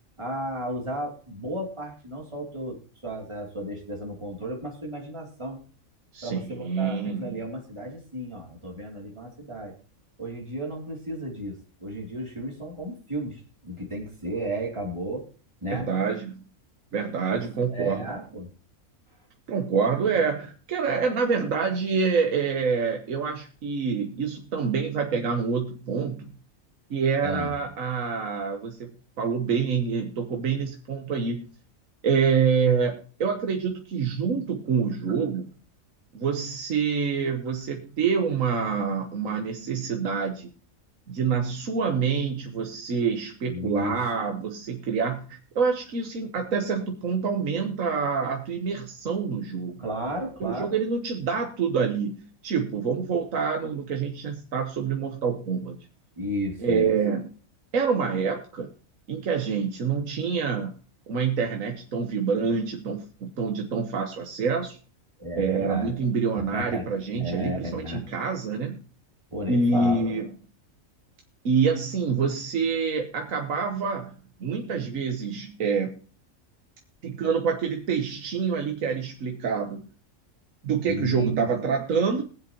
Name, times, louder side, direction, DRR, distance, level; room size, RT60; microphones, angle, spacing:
voice 1, 0.2-5.6 6.2-9.7 10.2-11.5 11.8-15.2 15.6-15.9 17.3-17.4 17.7-18.5 27.2-27.5 43.5-43.9 49.8-50.7 56.2-56.9 65.2-65.9 66.5-66.9 67.1-68.0 69.3-70.0 80.8-81.5, equal, 20° right, -1 dB, 2.8 m, -33 dB
voice 2, 6.1-7.4 15.7-16.3 16.9-18.1 19.5-26.3 26.9-31.4 32.0-35.5 36.1-40.5 41.1-49.8 50.4-55.8 56.6-57.3 57.7-58.7 59.1-60.7 61.1-64.8 65.3-68.8 69.5-70.3 71.4-74.1 74.4-75.9 77.0-79.8 80.6-82.2, right 5 dB, 75° right, 3 dB, 1.5 m, -26 dB
21.5 x 7.7 x 2.9 m, 0.37 s
omnidirectional pair, 1.4 m